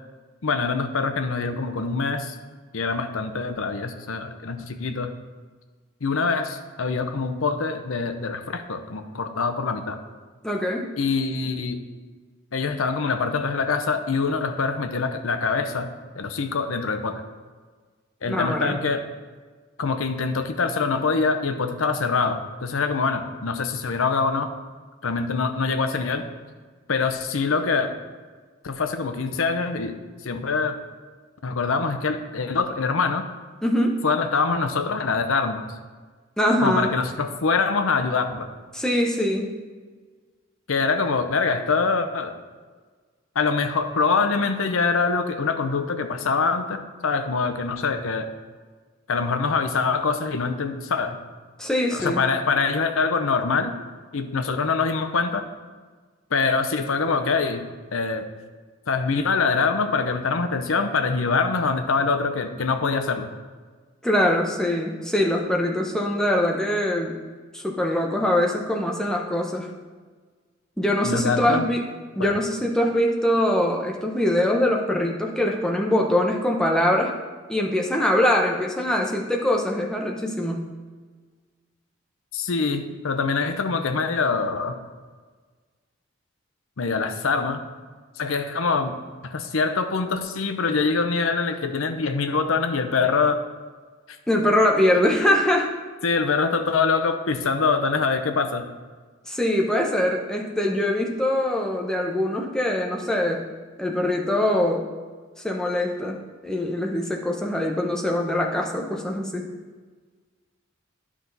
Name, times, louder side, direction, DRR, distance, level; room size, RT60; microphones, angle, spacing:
voice 1, 0.4-2.4 2.7-5.1 6.0-10.0 11.0-11.8 12.5-15.9 16.2-17.2 18.2-19.0 19.8-24.5 25.0-26.2 26.9-27.9 28.6-30.0 30.2-30.8 31.4-33.2 34.0-35.7 36.6-38.5 40.7-42.4 43.3-48.3 49.1-51.2 51.9-53.7 54.1-55.4 56.3-57.7 57.9-58.3 58.9-63.3 71.0-71.7 72.2-72.3 82.3-84.8 86.8-87.6 88.2-89.0 89.2-93.4 96.0-98.6, left 4 dB, 85° left, 7 dB, 0.7 m, -24 dB
voice 2, 10.4-10.9 18.2-18.8 33.6-34.0 36.4-36.9 38.7-39.6 51.6-52.2 64.0-67.2 67.5-69.7 70.8-71.8 72.2-77.1 77.5-80.7 94.3-95.7 99.3-103.4 103.8-104.9 105.4-106.2 106.4-109.4, left 1 dB, 5° left, -1 dB, 0.9 m, -23 dB
10.0 x 6.1 x 4.0 m, 1.5 s
head